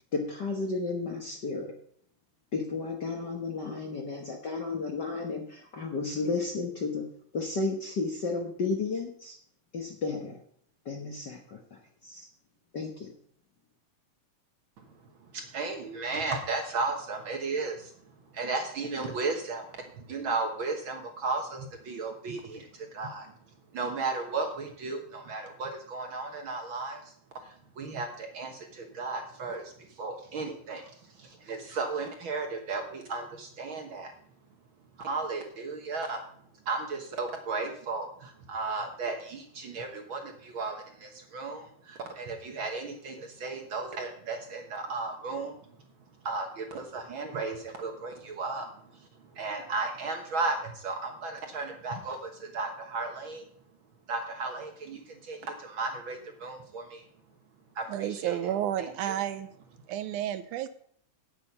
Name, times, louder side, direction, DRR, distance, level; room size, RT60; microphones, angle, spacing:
voice 1, 0.1-1.7 2.5-7.1 7.3-9.4 9.7-10.4 10.8-12.3 12.7-13.1, left 4 dB, 50° left, 1 dB, 1.3 m, -33 dB
voice 2, 15.3-17.9 18.3-19.7 19.9-23.3 23.7-27.1 27.4-34.1 35.0-36.2 36.6-45.8 46.2-49.1 49.3-53.4 54.1-57.0 57.7-58.5 58.8-59.2, right 3 dB, 55° right, 4 dB, 1.6 m, -35 dB
voice 3, 57.9-59.5 59.9-60.7, right 11 dB, 80° right, 11 dB, 2.2 m, -31 dB
8.9 x 8.9 x 5.5 m, 0.62 s
omnidirectional pair, 3.5 m